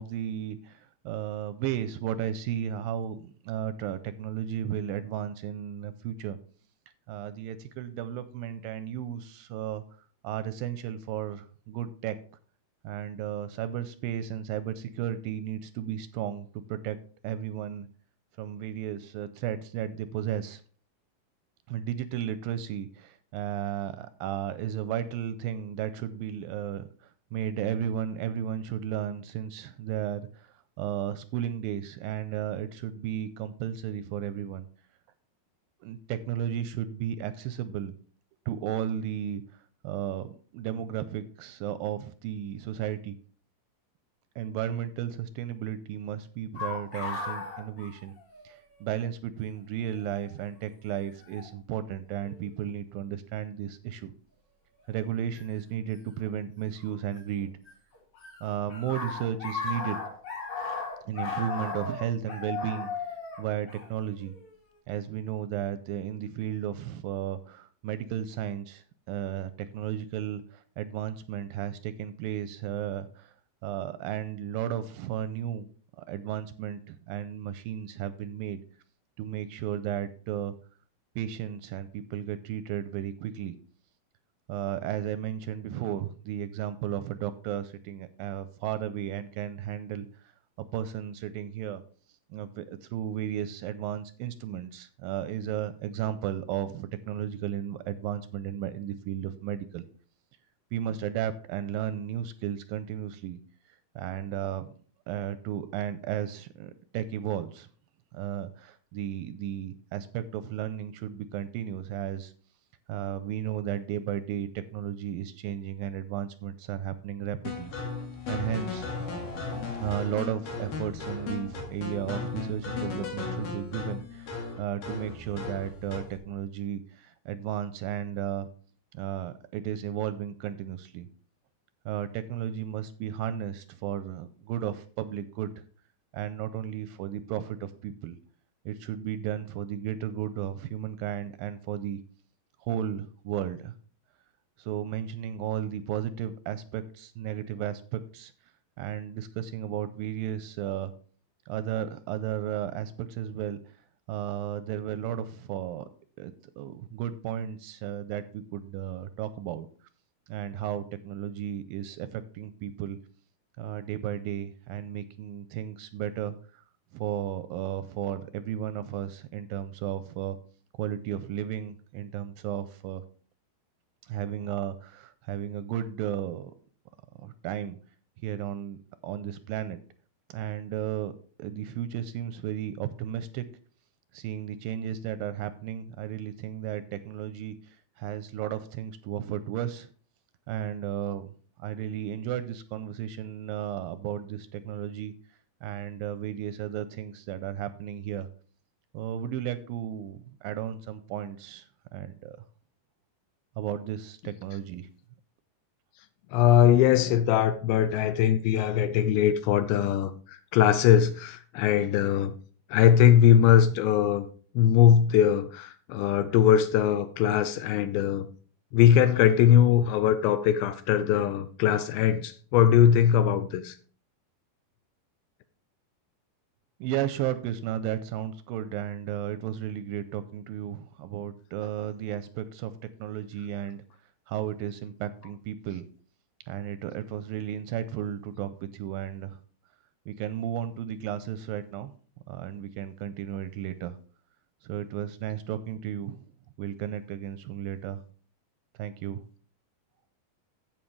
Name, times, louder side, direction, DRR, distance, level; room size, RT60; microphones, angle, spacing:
voice 1, 0.0-6.4 7.1-9.8 10.2-12.2 12.8-17.0 17.2-17.9 18.4-20.6 21.7-34.7 35.8-37.9 38.5-39.4 39.8-43.2 44.4-48.1 48.4-54.1 54.9-57.5 58.4-60.0 61.1-64.3 64.9-73.3 73.6-75.7 76.0-78.6 79.2-80.5 81.2-83.6 84.5-90.1 90.6-91.8 92.3-99.9 100.7-103.4 104.0-104.7 105.1-107.7 108.1-112.3 112.9-117.7 118.3-118.9 119.7-128.5 128.9-131.1 131.9-135.6 136.1-138.2 138.7-142.0 142.6-143.7 144.6-148.3 148.8-150.9 151.5-153.6 154.1-155.9 156.2-159.7 160.3-163.0 163.6-166.6 166.9-170.4 170.8-173.0 174.0-176.5 177.2-177.8 178.2-179.8 180.3-181.1 181.4-183.5 184.1-189.9 190.5-191.3 191.6-195.1 195.6-198.3 198.9-202.4 203.6-204.9 226.8-233.8 234.3-235.9 236.5-239.4 240.1-241.9 242.3-244.0 244.6-246.3 246.6-248.0 248.8-249.2, right 10 dB, 80° right, 13 dB, 2.2 m, -34 dB
sound 1, 46.5-48.6 48.9-49.0 50.0-50.3 51.3-51.5 52.2-52.7 55.4-55.5 56.8-57.7 57.9-64.5, left 5 dB, 35° left, 3.7 m, -36 dB
sound 2, 117.4-126.2, left 4 dB, 65° left, 3.4 m, -36 dB
voice 2, 206.3-212.3 212.7-214.3 214.6-218.3 218.7-223.8, left 10 dB, 85° left, 12 dB, 2.4 m, -21 dB
16.0 x 5.6 x 3.2 m, 0.41 s
omnidirectional pair, 4.4 m